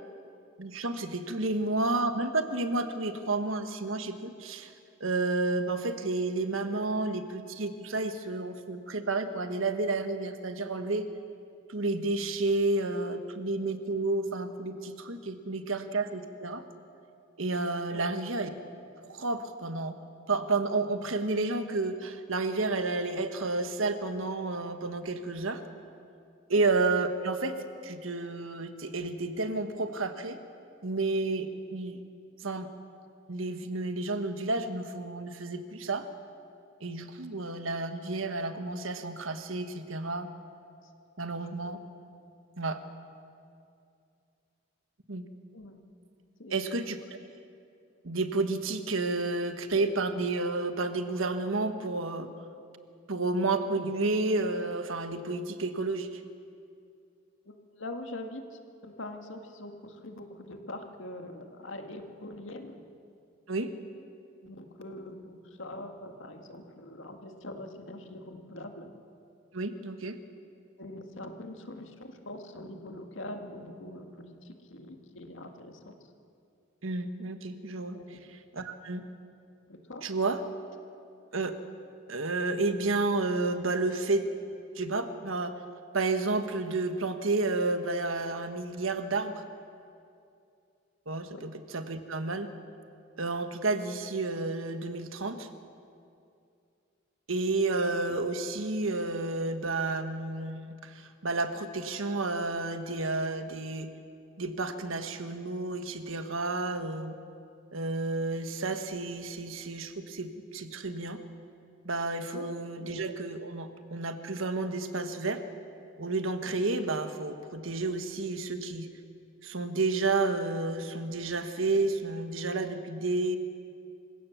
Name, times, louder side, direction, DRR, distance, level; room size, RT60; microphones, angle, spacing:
voice 1, 0.6-4.7 5.0-11.1 11.7-16.6 17.4-18.5 19.0-20.0 20.3-25.6 26.5-30.4 30.8-32.0 32.4-32.7 33.3-36.1 36.8-40.3 41.2-41.8 42.6-42.8 45.1-45.2 46.5-47.2 48.0-52.3 53.1-56.2 63.5-63.7 69.5-70.2 76.8-79.0 80.0-80.4 81.3-81.6 82.1-84.3 84.7-85.5 85.9-89.4 91.1-92.5 93.2-95.5 97.3-103.9 104.4-107.2 107.7-111.2 111.8-115.4 116.0-118.9 119.4-123.4, right 3 dB, 75° right, 8 dB, 1.4 m, -31 dB
voice 2, 45.5-45.9 46.4-46.8 57.5-62.8 64.4-68.9 70.8-75.9 77.9-78.2 79.7-80.1 91.3-91.5 112.3-112.5 112.8-112.9, left 1 dB, 65° left, 5 dB, 2.0 m, -43 dB
27.0 x 16.5 x 7.3 m, 2.5 s
head